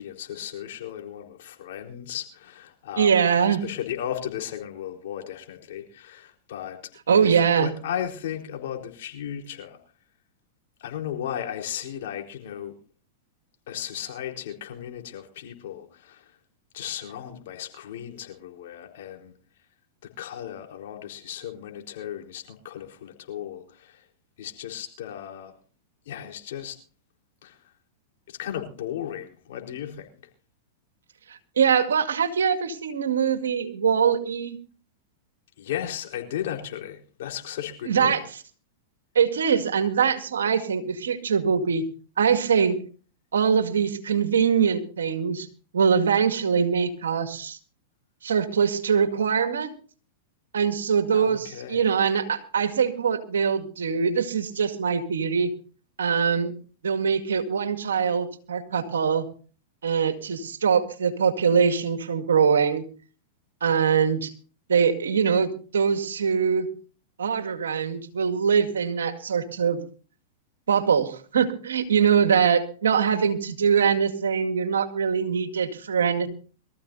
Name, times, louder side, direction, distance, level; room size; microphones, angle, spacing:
voice 1, 0.0-3.2 3.6-6.8 7.1-9.8 10.8-12.8 13.7-16.4 16.7-19.3 20.0-24.1 24.4-25.5 26.1-26.8 27.4-27.7 28.3-30.2 35.6-38.3 51.1-51.9, left 10 dB, 65° left, 4.1 m, -35 dB
voice 2, 3.0-3.6 7.1-7.7 31.3-34.6 37.9-38.2 39.2-41.8 42.2-42.8 43.3-45.5 45.7-47.6 48.2-49.7 50.5-55.5 56.0-56.5 56.8-59.2 59.8-62.8 63.6-64.3 64.7-66.7 67.2-69.8 70.7-76.3, right 6 dB, 85° right, 2.0 m, -23 dB
23.5 x 14.5 x 2.7 m
hypercardioid pair, 110°, 0 cm